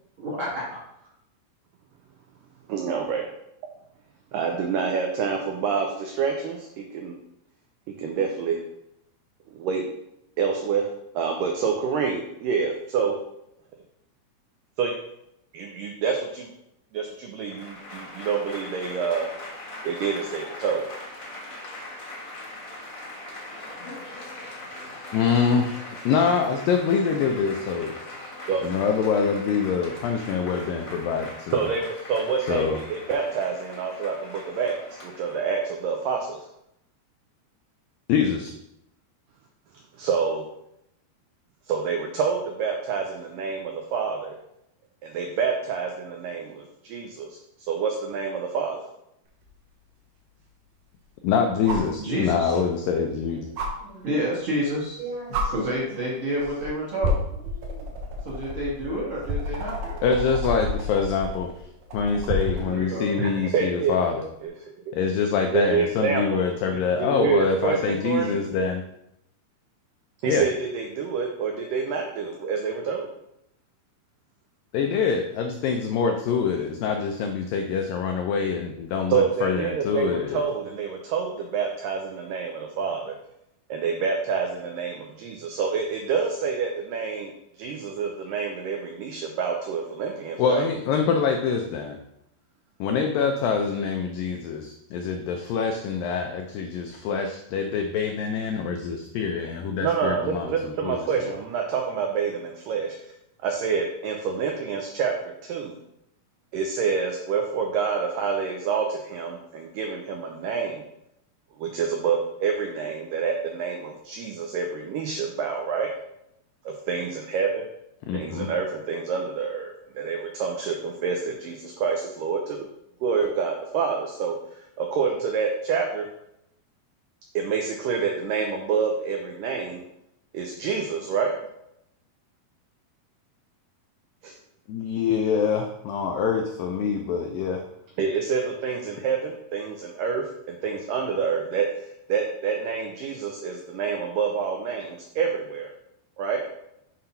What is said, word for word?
All right. I do not have time for Bob's distractions. He can, he can definitely wait elsewhere. Uh, but so Kareem, yeah. So, so you, you, that's what you, that's what you believe. You, you, you don't believe they, uh, they didn't say the toe. Mm, nah, I still believe they did this. So, so you know, otherwise, I believe the punishment would have been provided. So, so they, so what so, they get baptized in all throughout the Book of Acts, which are the Acts of the Apostles. Jesus. So, so they were told to baptize in the name of the Father, and they baptized in the name of Jesus. So, what's the name of the Father? Not Jesus. Jesus. Nah, I wouldn't say Jesus. Yeah, it's Jesus. Because they, they did what they were told. So did they do it or did they not do it? It's just like, for example, when you say, when you see me, you see the Father. It's just like that. And some people will interpret that, oh, well, if I say Jesus, then... He yeah. said, did they do it or did they not do it as they were told? They did. I just think there's more to it. It's not just simply take this and run away and don't so look further into they it. Were told, and they were told to baptize in the name of the Father, and they baptized in the name of Jesus. So it, it does say that the name Jesus is the name that every knee shall bow to in Philippians. Well, let me, let me put it like this then. When they baptize in the name of Jesus, is it the flesh and that actually just flesh that they bathing in, or is it spirit and who that no, spirit no, belongs to? Listen to my question. I'm not talking about bathing in flesh. I said in Philippians chapter two, it says, wherefore God hath highly exalted him and given him a name which is above every name, that at the name of Jesus every knee should bow, right? Of things in heaven, mm-hmm. things in earth, and things under the earth, that every tongue should confess that Jesus Christ is Lord to the glory of God the Father. So according to that chapter, it makes it clear that the name above every name is Jesus, right? Yeah, on earth for me, but yeah. It, it says the things in heaven, things in earth, and things under the earth. That that that name Jesus is the name above all names everywhere, right?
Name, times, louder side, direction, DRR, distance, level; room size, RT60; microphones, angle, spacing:
voice 1, 0.2-0.6 52.0-52.5 53.8-57.8 58.2-60.0 62.5-63.1, equal, 50° right, -6 dB, 1.6 m, -29 dB
voice 2, 2.7-3.3 4.3-7.1 8.0-8.6 9.5-9.9 10.4-10.9 11.2-13.1 14.8-14.9 15.5-16.5 16.9-19.3 19.8-20.9 28.5-28.6 31.5-36.4 40.0-40.5 41.7-44.4 45.0-48.8 63.2-64.0 64.4-64.9 65.5-66.4 66.7-68.4 70.2-73.1 79.1-83.2 83.7-87.3 87.6-90.7 99.8-103.0 103.4-105.8 106.5-110.8 111.6-115.9 116.7-117.6 118.1-122.6 123.0-126.1 127.4-129.8 130.3-131.3 134.2-134.3 138.0-145.7 146.2-146.4, right 6 dB, 90° right, 3 dB, 1.9 m, -27 dB
Applause / Crowd, 17.4-36.0, left 1 dB, 60° left, 0.8 m, -41 dB
voice 3, 25.1-27.9 28.6-31.7 32.5-32.8 38.1-38.5 51.2-53.5 60.0-61.5 61.9-64.2 64.9-68.8 70.3-70.4 74.7-80.4 90.4-92.0 92.8-101.3 118.1-118.5 134.7-137.6, left 6 dB, 85° left, 4 dB, 2.0 m, -25 dB
sound 1, 49.4-49.5 51.6-52.0 53.6-53.7 54.8-54.9 55.3-55.5 56.4-56.7 57.0-62.7 64.3-64.4, equal, 65° right, 2.2 m, -29 dB
7.7 x 3.8 x 5.6 m, 0.81 s
omnidirectional pair, 4.7 m